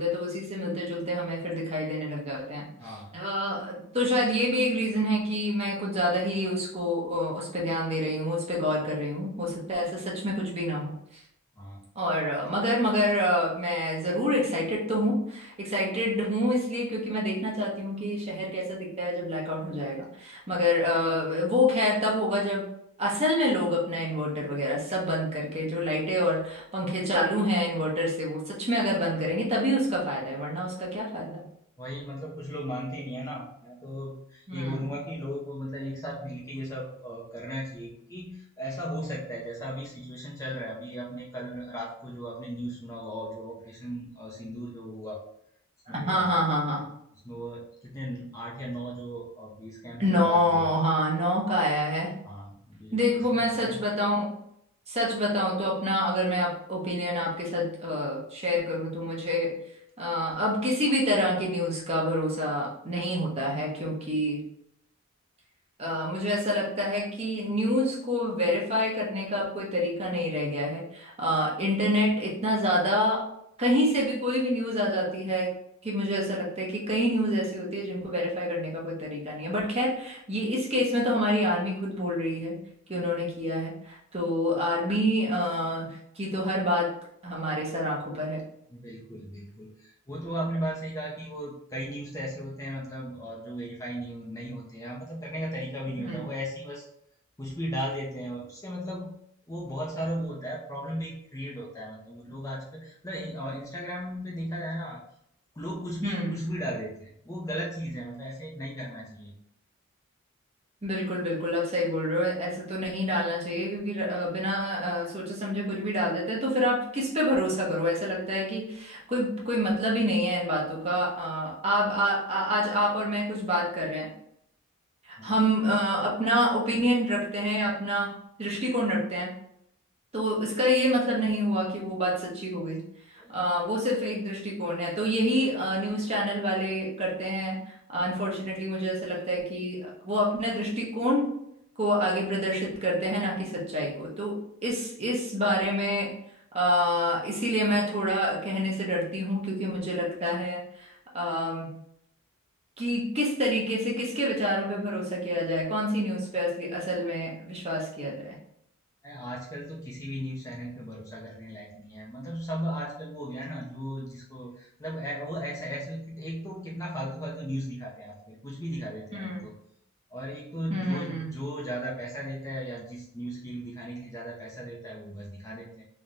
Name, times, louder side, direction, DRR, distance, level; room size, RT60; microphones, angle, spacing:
voice 1, 0.0-11.2 11.9-22.7 23.0-31.5 34.5-34.9 45.9-46.9 50.0-52.1 52.9-54.3 54.9-59.6 60.0-64.4 65.8-73.2 73.6-75.5 75.8-82.6 82.9-86.9 87.2-88.4 96.0-96.2 106.0-106.4 110.8-124.1 125.0-129.3 130.1-132.8 133.3-141.3 141.8-146.2 146.5-151.7 152.8-158.4 169.1-169.4 170.7-171.3, equal, 30° right, -2 dB, 1.0 m, -27 dB
voice 2, 2.8-3.1 11.6-11.8 31.8-45.2 45.9-46.3 47.2-50.6 52.2-53.8 88.7-96.9 97.4-99.2 99.5-105.0 105.5-109.3 125.2-125.3 133.2-133.4 159.0-169.5 170.1-175.8, equal, 15° left, -3 dB, 0.5 m, -36 dB
3.7 x 3.4 x 2.7 m, 0.72 s
head